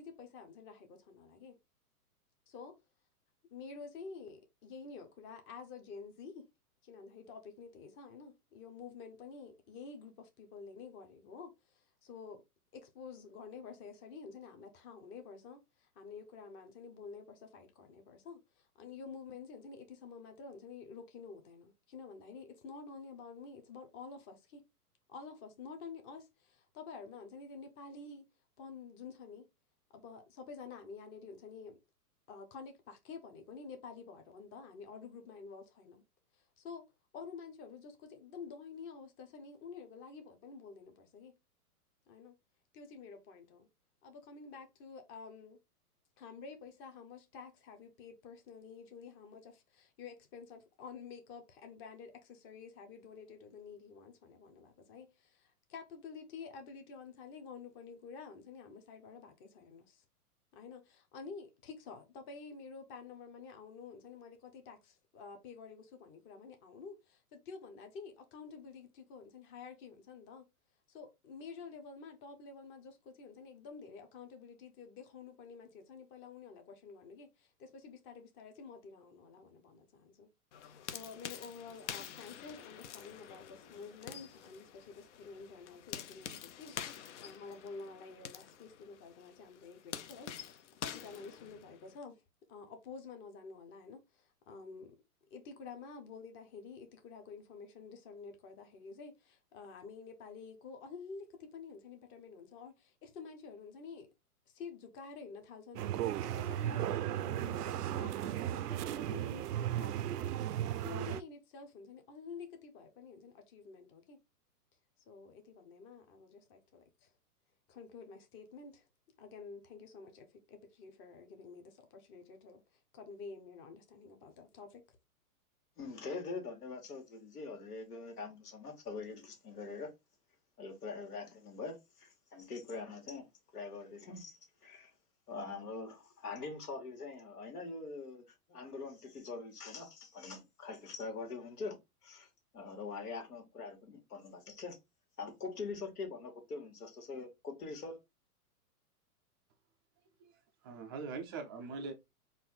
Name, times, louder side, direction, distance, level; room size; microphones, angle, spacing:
voice 1, 0.0-1.6 2.5-2.8 3.5-6.4 6.8-12.4 12.7-24.6 25.1-28.3 28.6-29.5 29.9-31.8 32.3-36.0 36.4-36.9 37.1-41.3 42.1-42.4 42.7-43.7 44.0-45.6 46.2-60.0 60.5-70.5 70.9-80.3 80.6-90.3 90.8-92.2 92.5-95.0 95.3-104.1 104.5-110.4 110.8-114.2 115.1-117.1 117.7-118.9 119.2-122.6 122.9-124.8, left 5 dB, 25° left, 1.0 m, -50 dB
sound 1, 80.5-92.0, left 9 dB, 50° left, 0.7 m, -47 dB
sound 2, 105.8-111.2, right 12 dB, 80° right, 0.6 m, -35 dB
voice 2, 125.8-129.9 130.6-133.3 133.5-134.9 135.3-142.3 142.5-144.8 145.2-148.0, left 4 dB, 75° left, 2.2 m, -44 dB
voice 3, 150.2-151.9, right 4 dB, 15° right, 0.4 m, -43 dB
4.2 x 2.7 x 3.8 m
hypercardioid pair, 130°, 46 cm